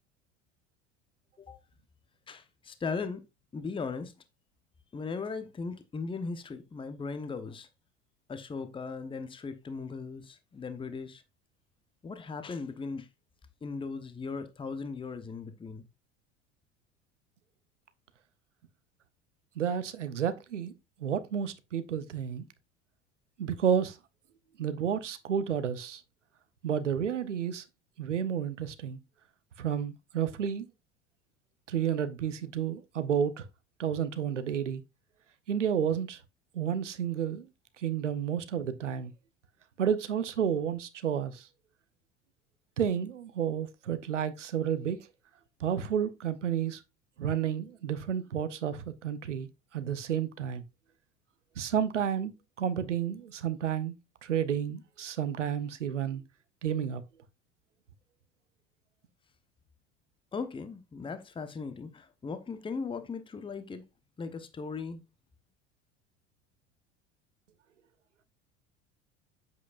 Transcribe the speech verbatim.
Stalin, be honest, whenever I think Indian history, my brain goes Ashoka, then straight to Mughals, then British. What happened between in those year thousand years in between? That's exactly what most people think because that's what school taught us. But the reality is way more interesting. From roughly three hundred B C to about twelve hundred A D, India wasn't one single kingdom most of the time, but it's also one choice. Think of it like several big, powerful companies running different parts of a country at the same time. Sometimes competing, sometimes trading, sometimes even teaming up. Okay, that's fascinating. Walking, can you walk me through like it like a story?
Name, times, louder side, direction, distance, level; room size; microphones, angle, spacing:
voice 1, 2.3-3.2 3.5-4.1 4.9-7.7 8.3-11.2 12.0-13.1 13.6-15.8 60.3-63.8 64.2-65.0, left 4 dB, 15° left, 1.0 m, -38 dB
voice 2, 19.6-20.7 21.0-22.4 23.4-23.9 24.6-26.0 26.6-27.6 28.0-29.0 29.6-30.7 31.7-33.4 33.8-34.8 35.5-36.2 36.5-37.4 37.8-39.1 39.8-41.4 42.8-45.0 45.6-46.8 47.2-49.5 49.7-50.6 51.6-52.3 52.6-54.0 54.2-56.2 56.6-57.0, right 8 dB, 75° right, 0.9 m, -31 dB
8.3 x 7.6 x 2.5 m
figure-of-eight pair, 70°, 36 cm